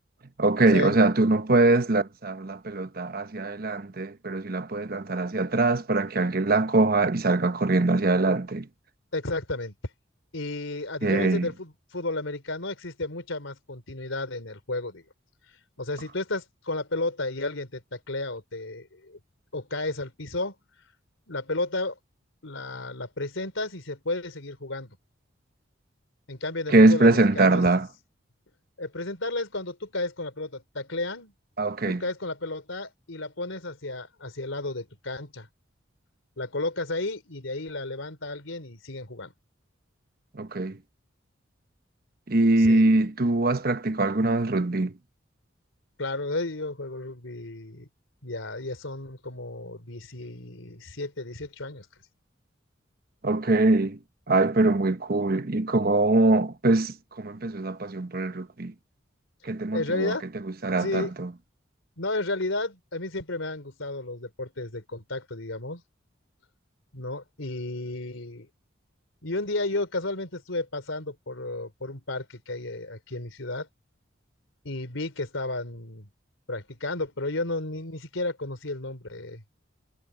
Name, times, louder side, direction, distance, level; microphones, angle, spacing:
voice 1, 0.4-8.7 11.0-11.5 26.7-27.9 31.6-32.0 40.3-40.8 42.3-44.9 53.2-54.0 54.3-58.7 59.4-60.2 60.6-61.3, right 2 dB, 50° right, 1.1 m, -23 dB
voice 2, 9.1-9.8 10.3-15.0 15.8-19.2 19.5-20.6 21.3-22.0 22.4-25.0 26.3-27.6 28.8-31.3 31.9-35.5 36.4-39.3 42.6-42.9 46.0-47.9 48.2-51.9 59.7-60.3 60.8-61.1 62.0-65.8 66.9-68.5 69.2-73.7 74.6-76.1 76.5-79.4, left 2 dB, 90° left, 3.8 m, -33 dB
head